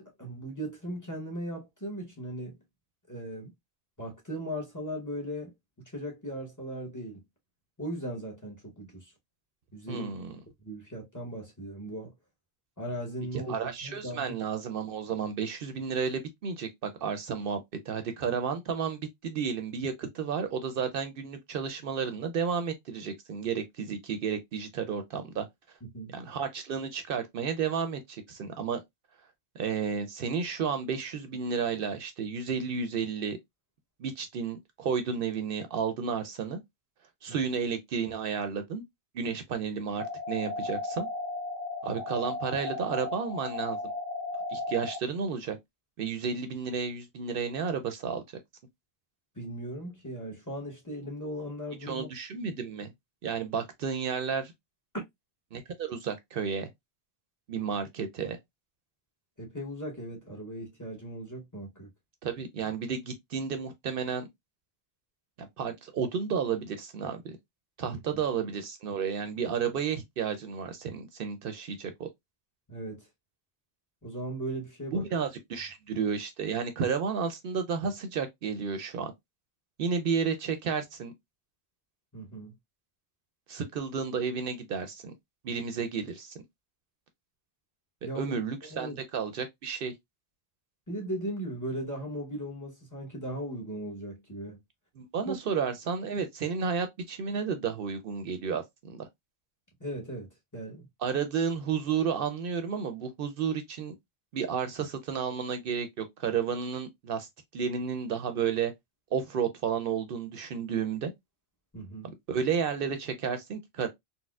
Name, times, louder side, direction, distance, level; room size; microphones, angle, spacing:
voice 1, 0.0-2.5 3.1-3.5 4.0-5.5 5.9-7.2 7.8-9.1 9.7-10.1 10.6-12.1 12.8-14.3 25.8-26.1 37.3-37.4 49.3-52.1 59.4-61.9 67.9-68.2 72.7-73.1 74.0-75.1 82.1-82.5 88.0-89.0 90.9-94.6 95.2-95.4 99.8-100.9 111.7-112.1, right 1 dB, 20° left, 0.9 m, -38 dB
voice 2, 9.9-10.4 13.5-25.5 26.1-28.8 29.6-33.4 34.0-36.6 37.2-38.8 39.1-41.1 41.8-43.9 44.5-45.6 46.0-48.2 51.8-52.9 53.2-54.5 55.5-56.7 57.5-58.4 62.2-64.3 65.4-67.4 67.8-72.1 74.9-79.1 79.8-81.1 83.5-85.1 85.4-86.4 88.1-89.9 95.0-99.1 101.0-104.0 104.3-107.3 107.5-108.7 109.1-111.1 112.3-113.9, right 6 dB, 65° right, 0.7 m, -32 dB
sound 1, 40.0-45.0, left 2 dB, 20° right, 0.7 m, -35 dB
4.1 x 2.0 x 2.3 m
omnidirectional pair, 1.0 m